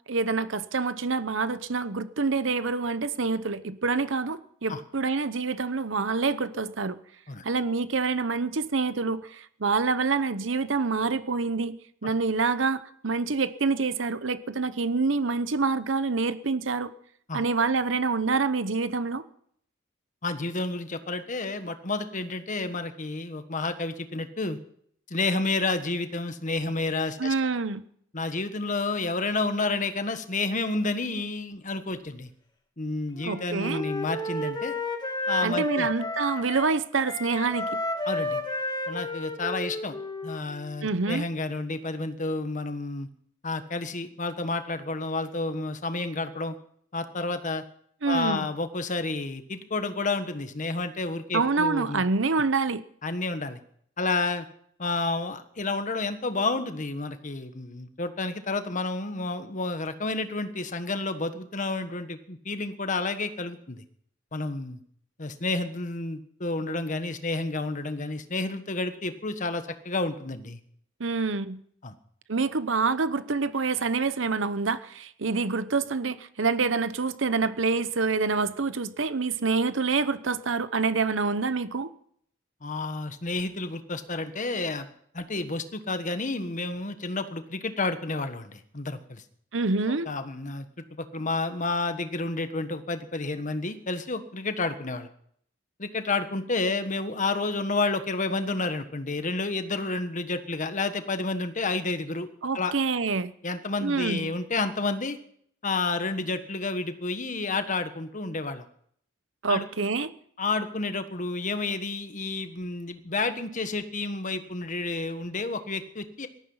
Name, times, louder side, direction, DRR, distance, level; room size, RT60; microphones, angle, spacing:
voice 1, 0.1-7.0 7.4-11.8 12.0-16.9 17.3-19.2 27.2-27.8 33.2-33.8 35.4-37.7 40.8-41.3 48.0-48.5 51.3-52.8 71.0-71.6 72.3-81.9 89.5-90.1 102.4-103.3 103.8-104.3 109.4-110.1, right 4 dB, 75° right, 13 dB, 0.9 m, -26 dB
voice 2, 20.2-24.6 25.1-27.3 28.1-32.3 32.8-34.7 35.3-35.9 38.1-38.4 38.9-39.9 40.2-43.1 43.4-46.5 46.9-47.6 48.0-52.0 53.0-53.6 54.0-54.4 54.8-63.8 64.3-64.8 65.2-70.6 71.8-71.9 82.6-84.9 85.1-89.2 90.0-90.7 90.9-95.1 95.8-102.3 102.5-102.7 103.4-105.2 105.6-108.6 109.5-109.7 110.4-116.3, left 3 dB, 40° left, 9 dB, 1.4 m, -30 dB
Wind instrument woodwind instrument, 33.2-36.7 37.0-40.8, left 1 dB, 25° left, 2.5 m, -32 dB
18.0 x 13.5 x 5.6 m, 0.65 s
head